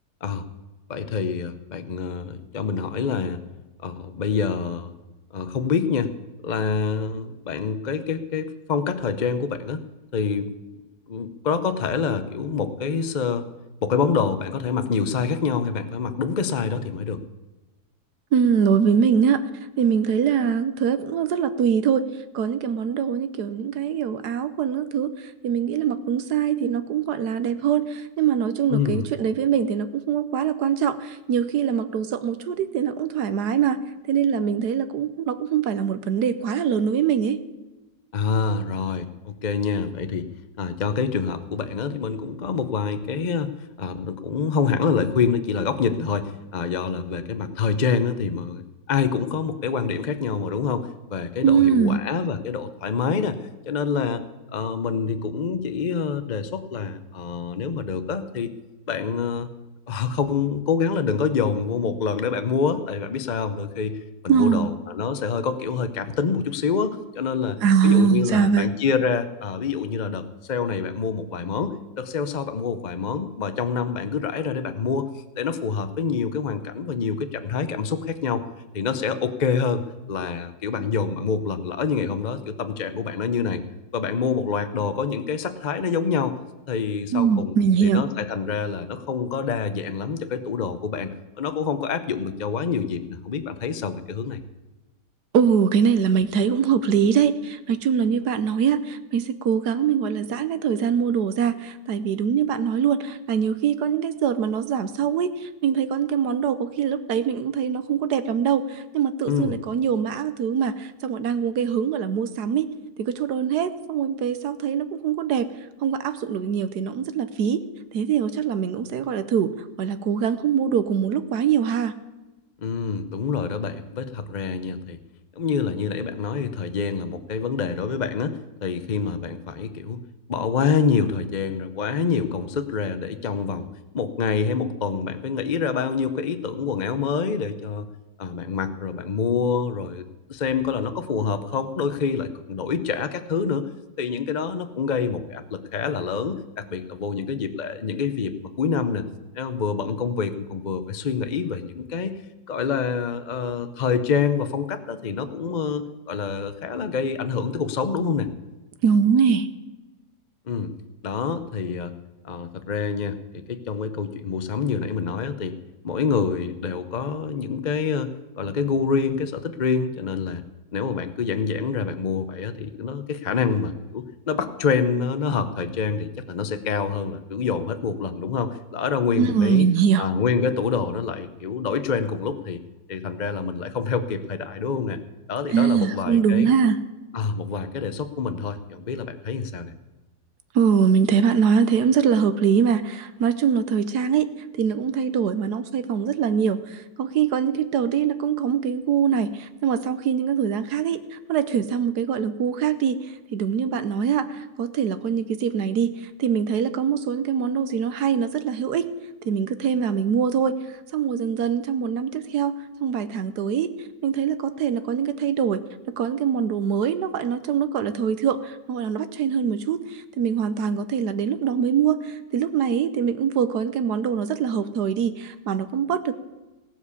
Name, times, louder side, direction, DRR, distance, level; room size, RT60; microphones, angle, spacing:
voice 1, 0.9-3.4 3.8-4.9 5.3-6.1 6.4-9.8 10.1-10.8 11.1-13.4 13.8-17.2 28.7-29.1 38.1-40.3 40.6-43.5 43.8-53.4 53.7-54.2 54.5-58.5 58.9-59.5 59.9-64.0 64.2-67.6 67.8-75.1 75.3-78.4 78.7-83.6 83.9-86.3 86.7-87.5 87.8-91.1 91.4-94.4 109.3-109.6 122.6-125.0 125.4-130.0 130.3-133.7 133.9-137.9 138.2-140.0 140.3-143.6 144.0-149.0 149.3-152.1 152.5-158.3 160.5-160.7 161.0-161.9 162.2-165.6 165.8-168.1 168.4-170.4 170.7-179.7 180.0-182.6 182.9-185.0 185.3-186.5 187.1-189.7, left 6 dB, 55° left, 10 dB, 0.5 m, -26 dB
voice 2, 18.3-19.4 19.8-22.0 22.3-33.8 34.1-37.4 51.4-52.0 64.3-64.7 67.6-68.7 87.1-88.0 95.3-112.7 113.0-115.5 115.8-117.6 117.9-121.9 158.8-159.5 179.2-180.1 185.5-186.8 190.5-194.3 194.6-203.0 203.3-208.9 209.2-210.6 210.9-213.7 214.0-226.2, right 7 dB, 70° right, 12 dB, 1.3 m, -23 dB
16.0 x 7.4 x 8.3 m, 1.1 s
omnidirectional pair, 1.9 m